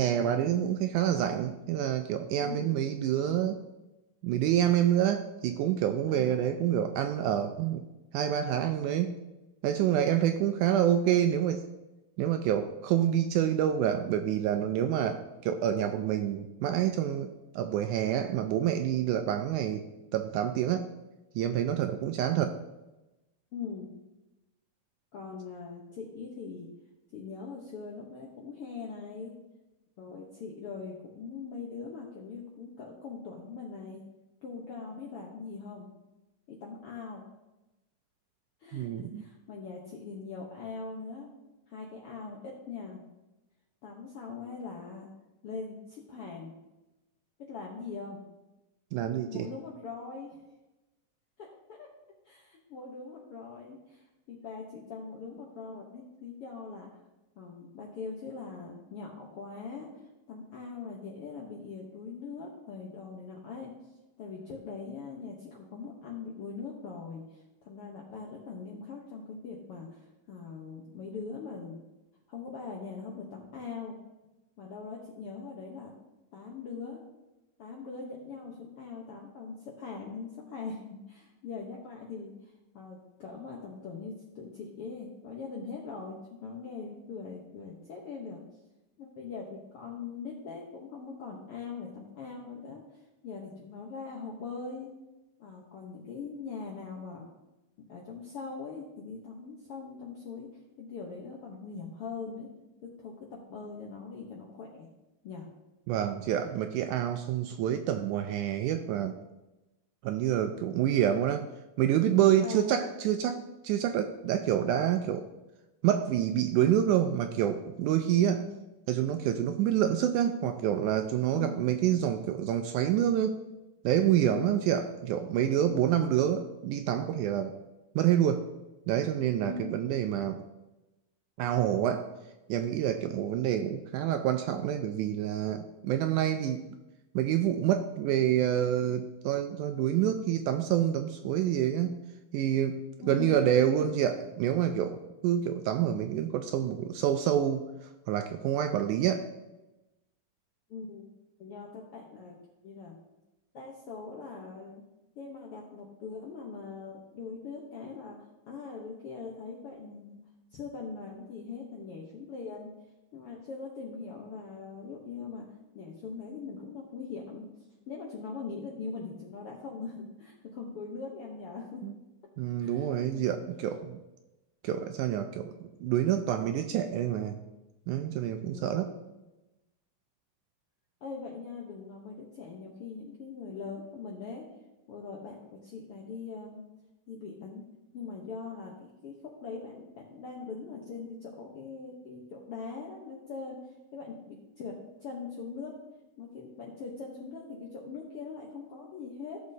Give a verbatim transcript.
Hè bà đấy cũng thấy khá là rảnh, thế là kiểu em với mấy đứa mấy đứa em em nữa thì cũng kiểu cũng về đấy, cũng kiểu ăn ở hai ba tháng đấy. Nói chung là em thấy cũng khá là ok nếu mà nếu mà kiểu không đi chơi đâu cả, bởi vì là nếu mà kiểu ở nhà một mình mãi trong ở buổi hè á, mà bố mẹ đi là vắng ngày tầm tám tiếng á, thì em thấy nó thật là cũng chán thật. Ừm. Còn, à, chị thì chị nhớ hồi xưa lúc đấy cũng he này, rồi chị rồi cũng mấy đứa mà kiểu như cũng cỡ cùng tuổi của mình này, tru trao biết làm cái gì không? Đi tắm ao. Ừ. Mà nhà chị thì nhiều ao nữa, hai cái ao mà ít nha. Tắm xong ấy là lên xếp hàng, biết làm cái gì không? Làm gì chị? Mỗi đứa một roi, mỗi đứa một roi. Thì ba chị cho mỗi đứa một roi và biết lý do là ờ, ba kêu chứ là nhỏ quá, tắm ao là dễ là bị đuối nước rồi đồ này nọ ấy. Tại vì trước đấy á, nhà chị cũng có một anh bị đuối nước rồi, thành ra là ba rất là nghiêm khắc trong cái việc mà à, mấy đứa mà không có ba ở nhà là không được tắm ao. Mà đâu đó chị nhớ hồi đấy là tám đứa tám đứa dẫn nhau xuống ao tắm, xong xếp hàng xếp hàng. Giờ nhắc lại thì ờ, cỡ mà tầm tuổi như tụi chị ấy có gia đình hết rồi, chúng nó nghe cười cười chết đi được. Nhưng bây giờ thì con nít đấy cũng không có còn ao để tắm ao nữa. Giờ thì chúng nó ra hồ bơi. Ờ, còn những cái nhà nào mà ở trong sâu ấy thì đi tắm sông tắm suối, cái điều đấy nó còn nguy hiểm hơn đấy. Cứ thôi cứ tập bơi cho nó đi cho nó khỏe nhỉ. Vâng chị ạ, mấy cái ao sông suối tầm mùa hè hiếp là gần như là kiểu nguy hiểm luôn á. Mấy đứa biết bơi chưa chắc Ờ. chưa chắc chưa chắc đã, đã kiểu đã kiểu mất vì bị đuối nước đâu, mà kiểu đôi khi á là chúng nó kiểu chúng nó không biết lượng sức á, hoặc kiểu là chúng nó gặp mấy cái dòng kiểu dòng xoáy nước á, đấy nguy hiểm lắm chị ạ. Kiểu mấy đứa bốn năm đứa đi tắm có thể là mất hết luôn. Đấy cho nên là cái Ừ. vấn đề mà ao hồ ấy, em nghĩ là kiểu một vấn đề cũng khá là quan trọng đấy, bởi vì là mấy năm nay thì mấy cái vụ mất về ờ, do, do đuối nước khi tắm sông tắm suối gì ấy á, thì gần như là Ừ. đều luôn chị ạ. Nếu mà kiểu cứ kiểu tắm ở mấy cái con sông mà kiểu sâu sâu, hoặc là kiểu không ai quản lý á. Ừ. Do các bạn là kiểu như là đa số là khi mà gặp một đứa mà mà đuối nước cái là à đứa kia thấy vậy chưa cần làm gì hết là nhảy xuống liền, nhưng mà chưa có tìm hiểu là ví dụ như mà nhảy xuống đấy thì mình cũng gặp nguy hiểm. Nếu mà chúng nó mà nghĩ được như mình thì chúng nó đã không không đuối nước em nhỉ. Ừ, đúng rồi ấy chị ạ. kiểu kiểu tại sao nhở, kiểu đuối nước toàn mấy đứa trẻ đây mà. Đấy, cho nên cũng sợ lắm. Ừ. Ê vậy nha, đừng nói mấy đứa trẻ, nhiều khi những cái người lớn của mình đấy, vừa rồi bạn của chị này đi ờ, đi biển, nhưng mà do là cái cái khúc đấy bạn bạn đang đứng ở trên cái chỗ cái cái chỗ đá đó, nó trơn, cái bạn bị trượt chân xuống nước. Mà khi bạn trượt chân xuống nước thì cái chỗ nước kia nó lại không có cái gì hết,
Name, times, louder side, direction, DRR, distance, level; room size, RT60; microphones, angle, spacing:
voice 1, 0.0-3.6 4.2-7.9 8.1-9.1 9.6-11.6 12.2-19.9 20.1-20.9 21.4-22.6 38.7-39.2 48.9-49.5 105.9-109.2 110.0-111.4 111.8-115.3 115.8-118.4 118.9-123.4 123.8-127.5 128.0-128.4 128.9-130.4 131.4-132.1 132.5-136.6 137.2-142.0 142.3-147.6 148.1-149.3 171.8-171.9 172.4-174.0 174.6-177.4 177.9-178.9, right 10 dB, 80° right, 7 dB, 1.8 m, -27 dB
voice 2, 2.4-2.8 6.1-6.7 23.5-23.9 25.1-26.7 27.1-29.3 30.0-34.0 34.4-35.9 36.5-37.2 38.6-41.3 41.7-43.0 43.8-45.1 45.4-46.5 47.4-48.2 49.3-50.4 51.4-51.9 52.2-57.0 57.4-60.0 60.3-63.7 64.2-71.8 72.3-74.0 74.6-75.9 76.3-77.0 77.6-82.3 82.7-88.4 89.0-92.8 93.2-94.9 95.4-97.2 97.8-100.5 100.8-102.5 102.8-103.1 103.5-104.9 105.2-105.5 112.4-112.8 118.2-118.6 121.2-121.7 124.3-124.6 129.4-129.7 143.0-143.5 150.7-151.1 151.4-152.4 152.6-152.9 153.5-154.8 155.1-158.2 158.5-160.2 160.5-162.7 163.1-165.5 165.7-167.5 167.9-171.8 172.6-173.4 178.5-179.1 181.0-184.5 184.9-186.6 187.1-187.6 187.9-193.6 193.9-195.7 196.2-199.4, left 5 dB, 75° left, -2 dB, 1.3 m, -41 dB
15.0 x 6.5 x 2.7 m, 1.0 s
omnidirectional pair, 3.9 m